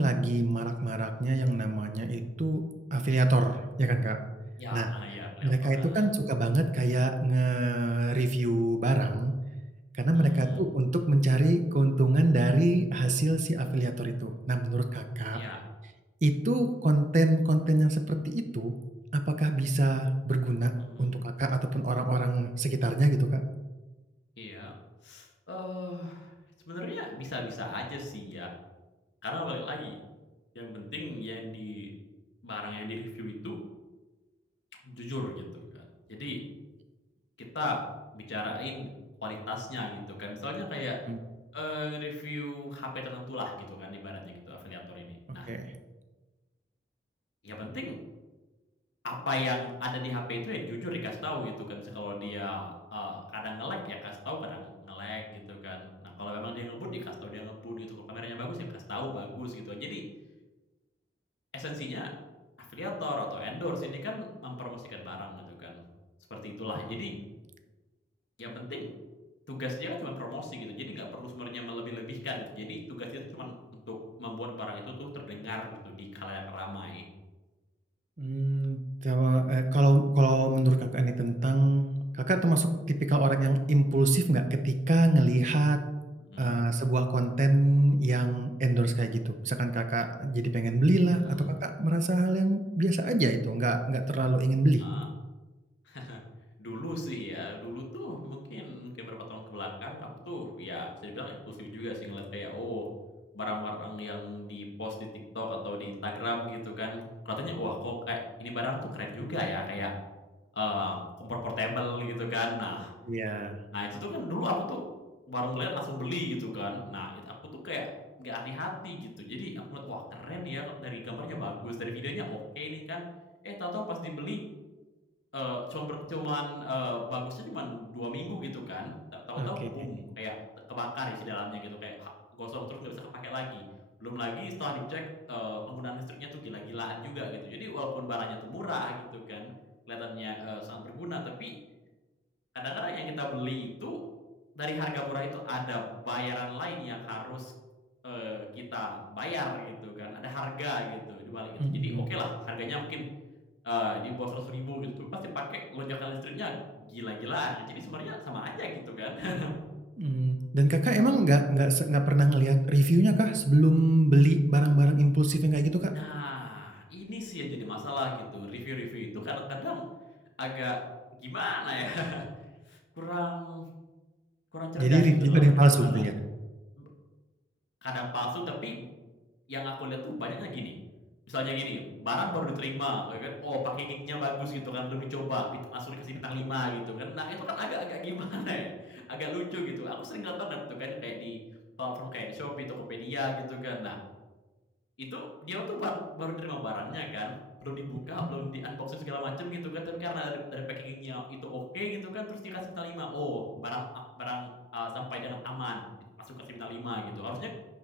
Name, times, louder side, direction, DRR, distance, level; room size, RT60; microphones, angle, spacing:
voice 1, 0.0-2.6 2.9-4.2 4.7-4.9 5.4-9.3 10.0-15.4 16.2-18.7 19.1-20.7 21.0-23.4 41.1-41.2 45.5-45.7 78.2-81.9 82.1-85.8 86.4-94.9 113.1-113.6 129.4-129.7 151.6-152.1 160.0-165.9 174.8-176.1 198.2-198.3, right 1 dB, 40° right, 8 dB, 0.7 m, -25 dB
voice 2, 4.6-6.1 10.1-10.6 15.3-15.6 20.8-21.2 24.4-24.7 25.0-26.3 26.7-28.5 29.2-30.0 30.6-31.9 32.4-33.6 34.8-36.4 37.4-37.8 38.1-38.9 39.2-41.0 41.5-45.5 47.4-47.9 49.0-60.0 61.5-62.1 62.7-65.8 66.3-67.1 68.4-68.9 69.5-73.5 73.9-77.1 86.3-86.5 91.2-91.5 94.8-95.1 95.9-96.2 96.6-102.9 103.3-105.1 105.3-109.9 110.5-112.9 113.7-114.9 115.3-117.3 117.6-117.9 118.2-123.0 123.4-124.4 125.3-130.4 130.7-133.6 134.0-139.5 139.9-141.5 142.6-144.0 144.6-147.5 148.0-153.0 153.6-159.5 165.9-169.9 170.4-170.8 171.2-172.3 172.7-173.7 174.5-176.1 176.8-176.9 177.8-178.9 179.5-180.7 181.3-191.4 191.8-194.0 195.0-197.4 197.6-203.9 204.2-205.9 206.3-207.5, left 2 dB, 90° left, 1 dB, 1.8 m, -36 dB
10.5 x 5.7 x 4.2 m, 1.2 s
head